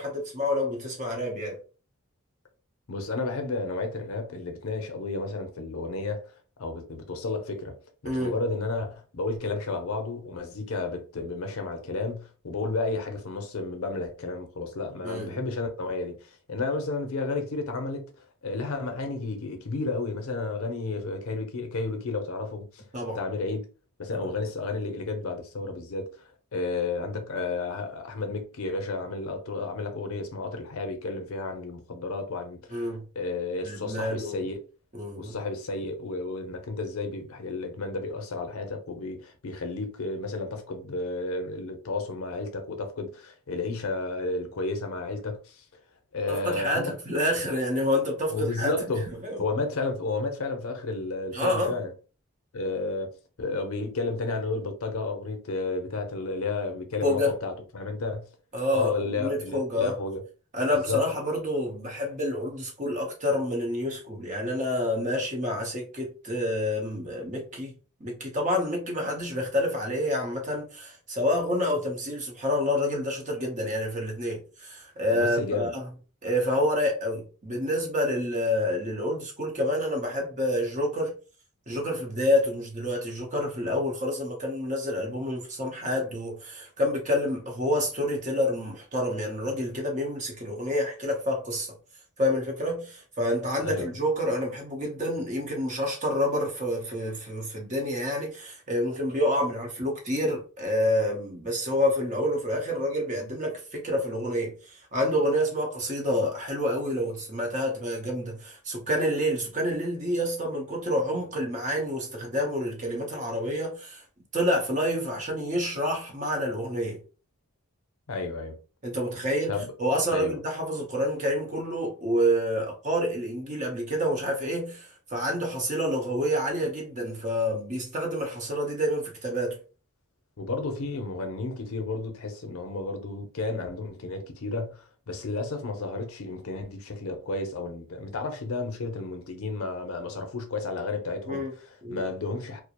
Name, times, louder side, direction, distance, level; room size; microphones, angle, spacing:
voice 1, 0.0-1.6 8.0-8.4 15.0-15.4 22.9-23.2 32.7-33.0 33.6-34.4 34.9-35.4 46.3-49.4 51.3-51.8 57.0-57.3 58.5-59.9 60.5-67.7 68.0-75.9 76.2-81.1 81.7-91.7 92.2-114.0 114.3-117.0 118.8-129.6 141.3-141.5 141.8-142.1, left 1 dB, 35° right, 0.7 m, -28 dB
voice 2, 2.9-6.2 6.6-7.8 8.1-18.1 18.4-22.8 23.1-23.6 24.0-26.2 26.5-32.9 33.2-34.6 35.2-45.6 46.1-46.9 48.3-49.1 49.4-51.9 52.5-53.1 53.4-58.3 58.7-60.2 60.7-61.0 75.1-75.7 93.6-93.9 118.1-118.6 119.5-119.7 120.1-120.4 130.4-142.6, left 3 dB, 80° left, 0.6 m, -32 dB
2.4 x 2.1 x 2.8 m
head